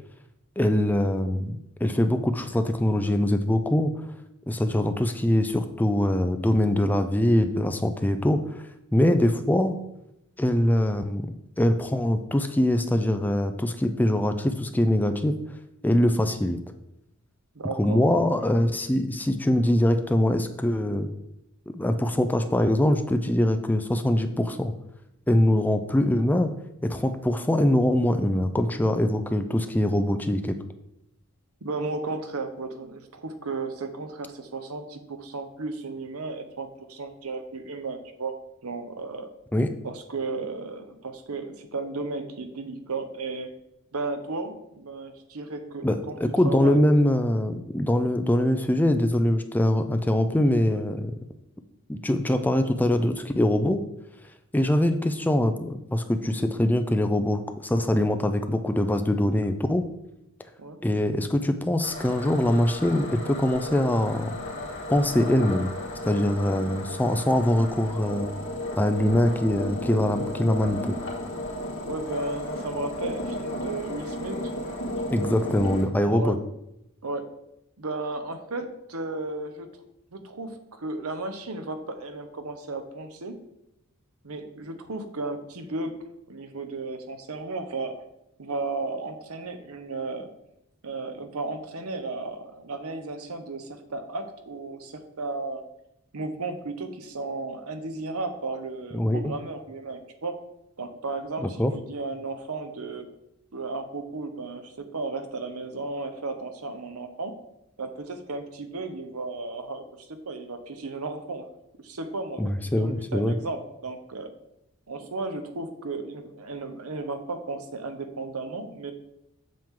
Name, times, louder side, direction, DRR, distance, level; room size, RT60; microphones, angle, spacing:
voice 1, 0.6-3.9 4.5-8.4 8.9-9.8 10.4-11.3 11.6-15.4 15.8-16.6 17.7-21.1 21.7-24.7 25.3-26.5 26.8-30.6 39.5-39.7 45.8-51.1 51.9-53.8 54.5-59.8 60.8-64.4 64.9-65.7 66.0-68.3 68.8-71.0 75.1-76.4 98.9-99.3 101.4-101.7 112.4-113.3, left 1 dB, 10° left, 7 dB, 0.4 m, -23 dB
voice 2, 17.5-18.5 31.6-38.4 38.6-39.3 39.8-43.5 43.9-46.2 46.4-46.8 50.7-50.8 60.6-60.8 71.8-74.5 76.0-76.4 77.0-77.3 77.8-79.7 80.1-83.4 84.2-88.0 88.4-90.3 90.8-95.6 96.1-100.4 100.8-103.1 103.5-107.3 107.8-111.5 111.8-114.3 114.9-118.9, right 3 dB, 85° right, 8 dB, 0.9 m, -34 dB
sound 1, 61.8-75.8, left 1 dB, 60° left, 2.2 m, -34 dB
7.6 x 7.2 x 3.7 m, 0.84 s
head